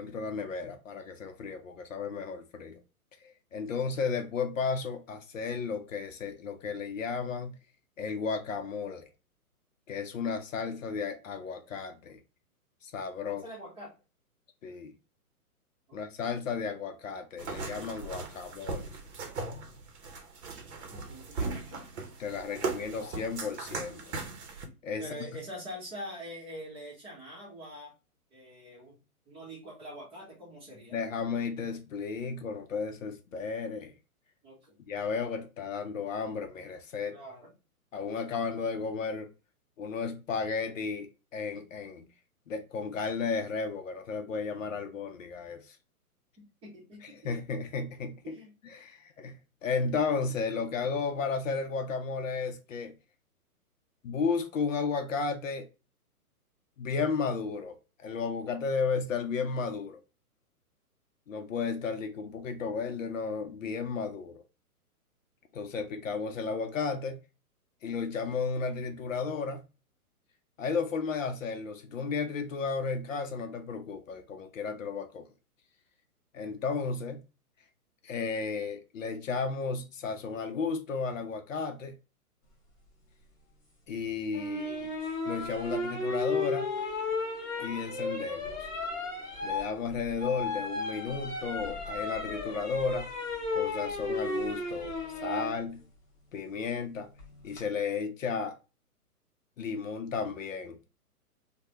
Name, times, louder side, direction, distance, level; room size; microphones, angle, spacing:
voice 1, 0.0-2.8 3.2-7.6 8.0-9.1 9.9-12.2 12.8-13.4 14.6-14.9 15.9-18.9 21.4-21.5 22.2-24.2 24.8-25.1 30.9-33.9 34.9-37.2 37.9-39.3 39.8-42.1 42.5-45.8 47.0-48.4 48.6-52.9 54.0-55.7 56.8-60.0 61.3-64.4 65.5-67.2 67.8-69.6 70.6-75.2 76.3-77.2 78.0-81.9 83.9-84.9 85.2-86.7 87.6-88.7 89.4-93.1 93.5-94.9 95.2-95.8 96.3-97.1 97.4-98.6 99.6-100.8, left 5 dB, 60° left, 0.6 m, -33 dB
voice 2, 13.2-13.9 20.9-21.8 25.0-27.9 28.3-29.0 29.3-31.0 34.4-34.8 37.1-37.5 46.6-47.2 48.2-48.5, equal, 10° right, 0.8 m, -44 dB
sound 1, 17.4-24.7, right 4 dB, 45° right, 0.8 m, -38 dB
sound 2, 84.3-95.5 97.2-97.6, left 3 dB, 30° left, 1.5 m, -34 dB
3.2 x 2.2 x 2.9 m
hypercardioid pair, 130°, 45 cm